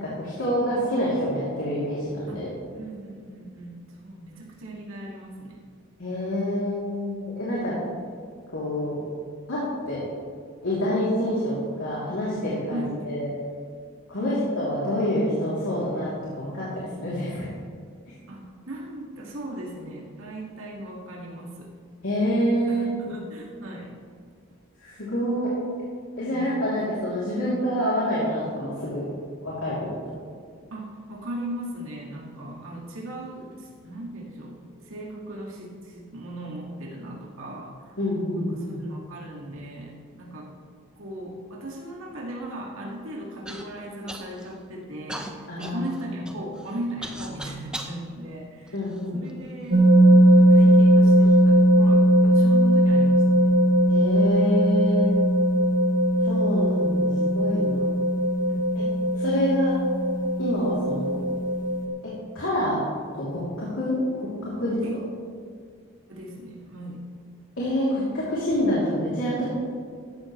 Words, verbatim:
なんかこう人が好きな人がやってるイメージなんで。うんうんうんうん。そうめちゃくちゃやりがいありますね。へえ、え、なんか、こう、パッて、第一印象とか話してる感じで、この人はどういう人そうだなとか分かったりするんですか？あ、なんかそうですね。大体わかります。へえ、はい。すごい。え、じゃあやっぱなんかその自分と合わないなとかもすぐ分かるみたいあ、わかりますね。なんか、あの、違う、つなんて言うんでしょう。性格のし、しものを持ってるなとか、な。うんうなんかそういうのわかるんで、なんか、こう、私の中ではある程度カテゴライズがされちゃってて、ん。この人あにはこう、この人にはこうみたいになってるので、あ、うんそれうんで、なんか体系化してったところは、あの、小学校の時ありましたね。うん。へえ、そうなんだ、すごいな。うんうえ、ん。それが、今はその、え、カラーと骨格骨格ですか？ですね。はい。えー、骨格診断とかめっちゃやった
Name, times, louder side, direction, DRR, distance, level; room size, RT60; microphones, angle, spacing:
voice 1, 0.0-2.5 6.0-7.7 8.5-9.0 9.5-9.6 9.9-10.0 10.6-13.3 14.1-16.1 16.4-17.4 22.0-22.9 24.8-25.5 26.2-29.0 29.4-29.9 32.4-32.5 38.0-38.8 45.5-45.9 48.7-49.3 53.9-55.1 56.2-57.8 59.2-59.7 60.4-61.2 62.3-62.8 63.1-64.8 67.6-69.4, equal, 80° left, -8 dB, 3.0 m, -27 dB
voice 2, 2.7-5.6 12.7-12.9 14.2-14.5 18.3-21.7 22.7-23.9 26.3-26.7 30.7-37.9 38.3-40.5 41.0-48.8 49.1-49.9 50.2-53.5 57.7-58.1 58.5-59.0 59.3-59.5 64.8-65.0 66.1-67.1, right 1 dB, 80° right, -2 dB, 1.9 m, -38 dB
Human voice / Cough, 43.5-43.6 44.1-44.6 45.1-48.0 48.7-49.5 50.3-50.4 51.1-51.4, right 1 dB, 5° right, 0.7 m, -39 dB
sound 1, 49.7-61.9, right 1 dB, 40° right, 1.1 m, -19 dB
15.0 x 11.0 x 3.2 m, 2.1 s
head